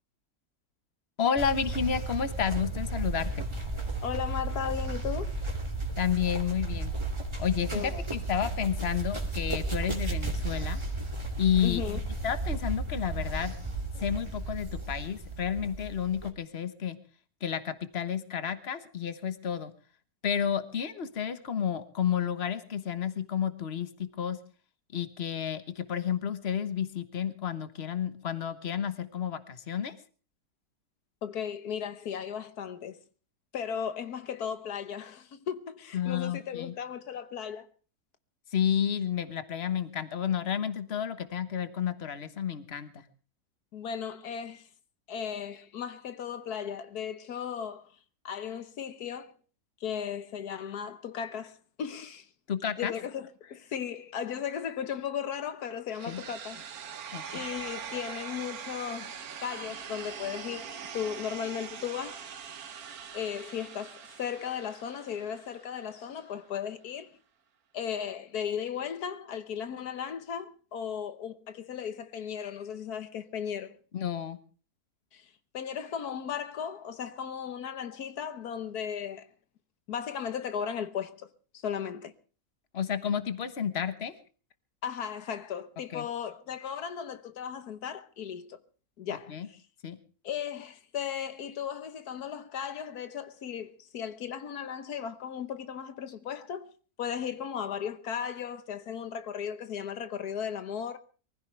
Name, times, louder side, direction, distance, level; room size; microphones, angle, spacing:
voice 1, 1.2-3.5 6.0-6.9 7.4-10.8 11.4-11.8 12.2-13.6 14.0-17.0 17.4-19.7 20.2-24.4 24.9-29.9 35.9-36.7 38.5-43.0 52.5-52.9 56.1-56.2 57.1-57.4 73.9-74.4 82.7-84.1 85.9-86.0 89.3-89.5 89.8-90.0, left 8 dB, 45° left, 1.5 m, -31 dB
sound 1, 1.4-16.3, right 2 dB, 20° right, 2.6 m, -34 dB
voice 2, 4.0-5.3 7.7-8.0 11.6-12.0 31.2-33.0 33.5-37.7 43.7-44.7 45.1-47.9 48.2-49.4 49.8-52.3 52.8-56.6 57.3-59.1 59.4-62.3 63.1-67.1 67.7-73.8 75.1-79.3 79.9-82.1 84.8-88.6 89.0-89.6 90.2-96.7 97.0-101.0, left 8 dB, 85° left, 1.6 m, -36 dB
sound 2, 55.9-65.9, right 7 dB, 75° right, 1.6 m, -42 dB
23.5 x 15.5 x 3.4 m
omnidirectional pair, 1.6 m